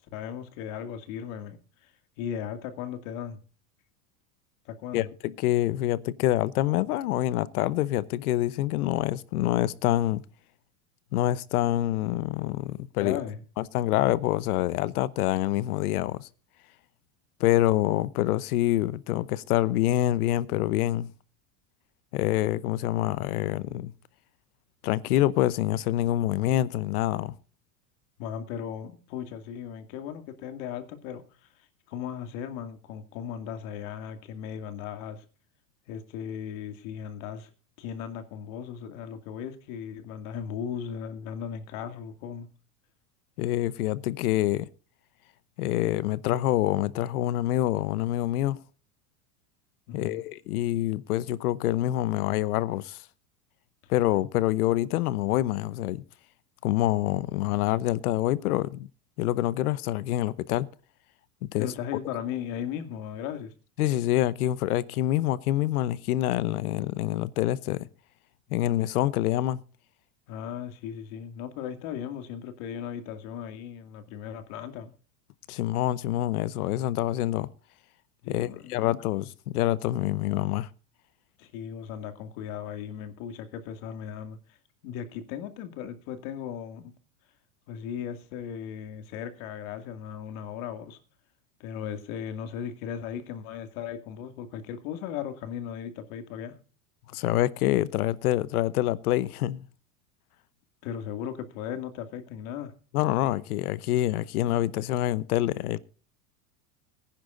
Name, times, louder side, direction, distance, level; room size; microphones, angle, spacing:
voice 1, 0.1-1.9 2.2-3.4 4.7-5.1 13.0-13.4 28.2-31.2 31.9-35.2 35.9-37.5 37.8-42.5 49.9-50.2 61.6-63.5 70.3-74.9 78.2-78.9 81.4-84.6 84.8-86.9 87.7-91.0 91.6-96.6 100.8-102.7, left 8 dB, 65° left, 2.4 m, -37 dB
voice 2, 4.9-10.2 11.1-13.2 13.6-16.3 17.4-21.1 22.1-23.9 24.8-27.3 43.4-44.7 45.6-48.6 49.9-53.0 53.9-56.0 56.6-58.9 59.2-60.7 61.4-61.7 63.8-67.9 68.5-69.6 75.5-77.5 78.3-80.7 97.1-99.6 102.9-105.8, left 14 dB, 85° left, 0.9 m, -26 dB
22.5 x 10.5 x 2.5 m
supercardioid pair, 130°, 44 cm